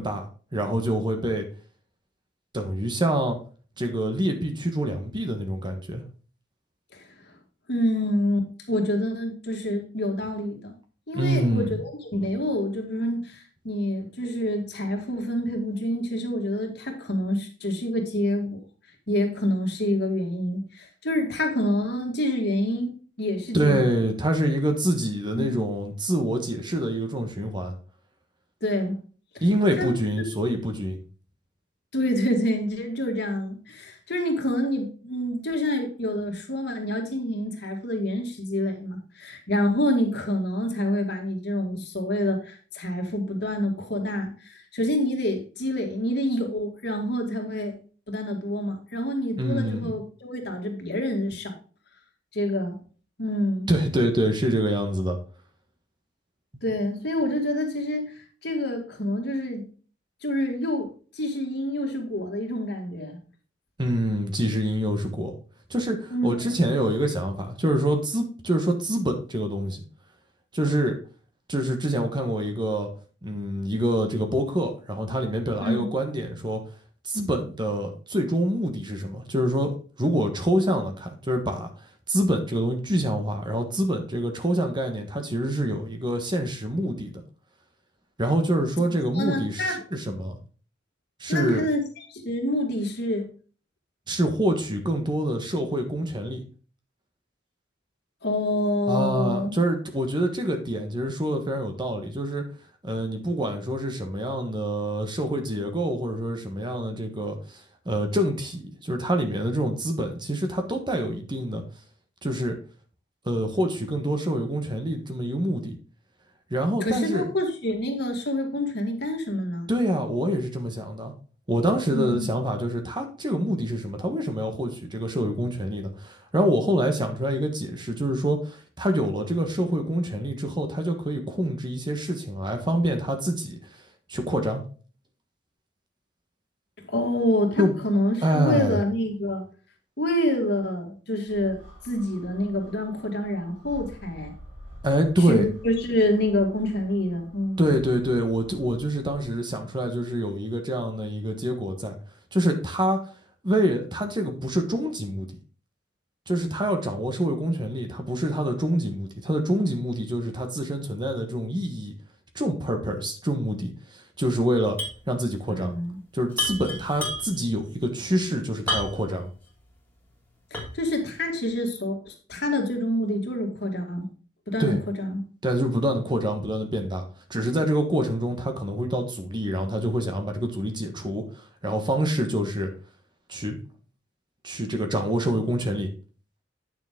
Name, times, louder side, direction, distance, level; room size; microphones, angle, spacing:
voice 1, 0.0-1.5 2.5-3.4 3.8-6.0 11.1-11.8 23.5-27.7 29.4-31.0 49.4-50.0 53.7-55.2 63.8-65.3 65.7-69.8 70.5-70.9 71.5-72.9 73.2-76.6 77.0-79.7 80.0-81.7 82.1-87.2 88.2-90.4 91.2-91.6 94.1-96.4 98.9-102.4 102.8-111.6 112.2-112.6 113.2-115.8 116.5-117.3 119.7-121.1 121.5-133.6 134.1-134.6 137.6-137.7 138.2-138.8 144.8-145.5 147.6-152.0 152.3-153.0 153.4-155.3 156.3-161.9 162.3-164.8 165.1-165.7 166.1-169.3 174.6-174.8 175.4-177.0 177.3-182.7 183.3-183.6 184.4-185.9, equal, 25° right, 1.5 m, -26 dB
voice 2, 7.7-10.7 11.1-18.6 19.1-23.9 25.3-25.6 28.6-29.0 29.3-29.4 29.8-29.9 31.9-47.7 48.1-51.6 52.3-52.8 53.2-53.7 56.6-58.1 58.4-59.6 60.2-60.9 61.1-63.2 66.1-66.6 75.6-75.9 89.1-89.8 91.3-93.3 98.2-99.5 116.8-119.7 121.9-122.3 136.9-139.5 140.0-141.6 141.8-144.3 145.2-147.7 165.5-166.0 170.5-174.1 174.5-175.2, left 1 dB, 65° left, 2.3 m, -27 dB
sound 1, 141.3-149.3, equal, 40° right, 4.3 m, -47 dB
sound 2, 164.8-165.0 165.3-165.4 166.3-167.5 168.7-169.2 169.7-169.8 170.5-170.9, left 1 dB, 10° left, 2.6 m, -30 dB
9.2 x 6.8 x 3.7 m
head